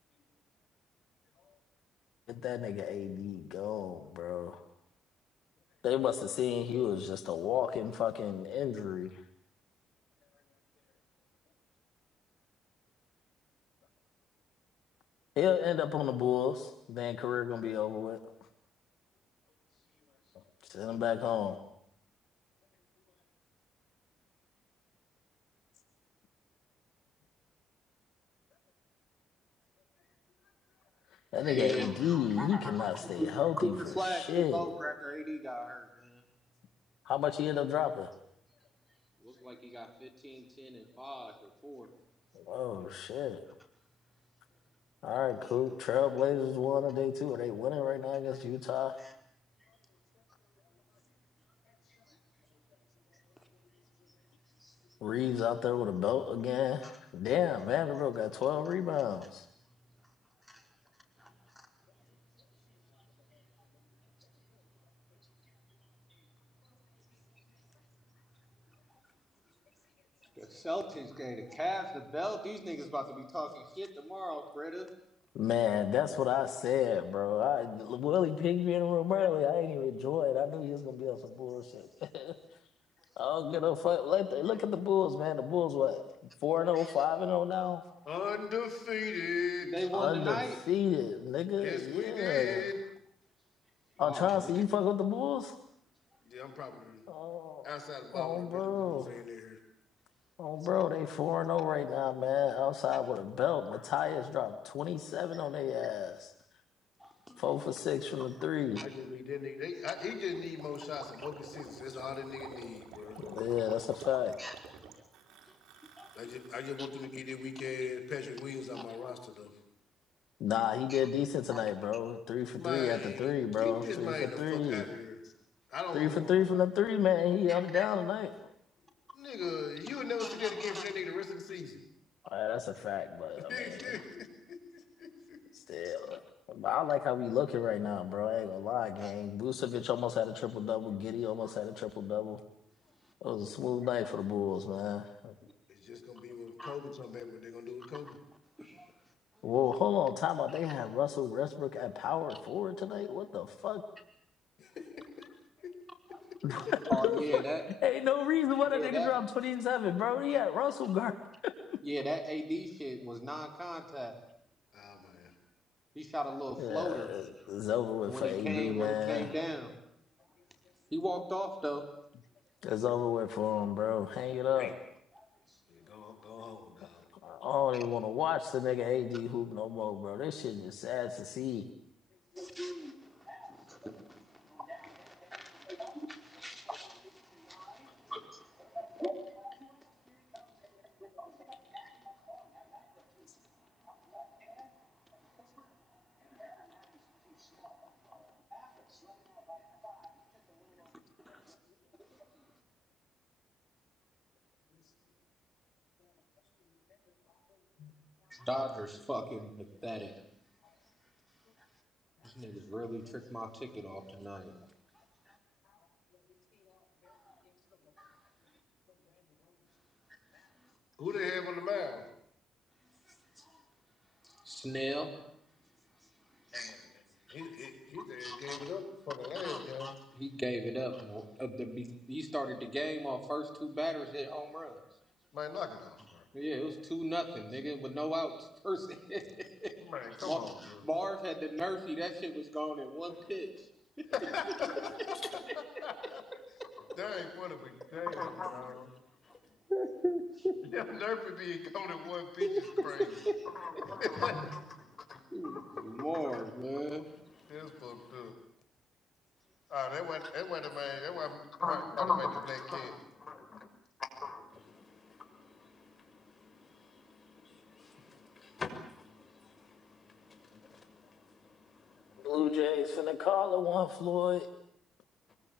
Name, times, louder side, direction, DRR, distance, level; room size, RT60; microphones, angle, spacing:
voice 1, 2.3-4.6 5.8-9.2 15.4-18.2 20.7-21.6 31.3-34.7 37.1-38.1 42.4-43.4 45.0-49.0 55.0-59.5 75.4-82.4 83.2-86.0 86.4-87.8 89.9-90.4 90.7-92.6 94.0-95.5 97.1-97.7 98.1-99.2 100.4-106.3 107.4-108.8 113.2-114.4 120.4-124.8 125.9-128.4 132.3-133.9 135.5-136.2 136.5-142.4 143.2-145.3 149.4-153.8 156.4-156.7 157.0-157.4 157.8-161.2 161.4-161.8 166.6-169.3 172.6-174.7 177.2-181.7 272.2-274.5, left 10 dB, 80° left, 9 dB, 1.7 m, -32 dB
voice 2, 31.4-33.3 33.6-36.2 39.2-41.9 49.0-49.1 54.6-54.7 70.4-74.9 86.7-86.9 89.6-90.6 94.0-94.6 107.0-107.4 108.8-108.9 114.4-114.5 116.0-116.1 116.8-116.9 118.7-118.8 120.9-121.0 121.5-121.6 127.5-127.9 130.2-130.8 139.0-139.1 141.4-141.5 146.6-146.8 148.6-148.9 156.1-156.2 156.6-157.6 158.7-159.1 161.8-164.2 166.0-167.1 168.1-169.7 170.9-171.9 175.2-175.3 182.4-189.7 190.1-190.5 191.0-192.9 193.2-193.3 193.9-194.7 195.6-195.7 196.4-196.9 197.4-200.1 200.8-200.9 201.3-201.6 208.3-210.1 212.2-214.5 217.0-217.2 218.0-218.1 223.4-223.5 224.2-225.1 226.5-226.8 228.0-228.6 229.4-234.8 236.3-239.8 240.2-243.7 244.0-244.1 245.8-246.1 246.6-247.0 248.4-248.7 249.7-250.6 252.4-253.4 253.7-253.8 255.3-257.1, equal, ahead, 5 dB, 5.2 m, -39 dB
voice 3, 88.1-89.9 91.6-92.8 96.2-97.0 97.6-99.6 108.8-113.2 116.1-119.6 122.5-125.3 125.7-126.6 129.1-131.8 133.4-135.4 135.8-136.0 145.7-148.2 154.6-155.8 156.5-156.6 156.8-157.0 164.7-165.3 174.5-174.7 175.7-177.1 182.3-182.5 201.3-201.4 207.8-207.9 215.7-215.8 216.7-217.1 220.3-220.5 221.0-222.1 226.5-226.8 227.3-230.0 230.8-230.9 235.3-236.3 239.8-240.8 244.1-245.2 245.6-246.2 247.0-248.9 250.6-253.1 254.0-254.3 257.5-258.3 259.7-262.9, left 6 dB, 60° left, 7 dB, 5.9 m, -40 dB
Gurgling, 110.0-116.9, right 7 dB, 85° right, 5.0 m, -50 dB
voice 4, 248.2-248.5 253.6-254.6 255.1-255.6 258.2-258.3 261.6-263.6 264.2-265.7 266.1-269.4 269.7-270.0 270.3-271.0, left 4 dB, 35° left, 7 dB, 6.5 m, -41 dB
24.5 x 23.0 x 9.0 m, 0.67 s
cardioid pair, 90°, 0 cm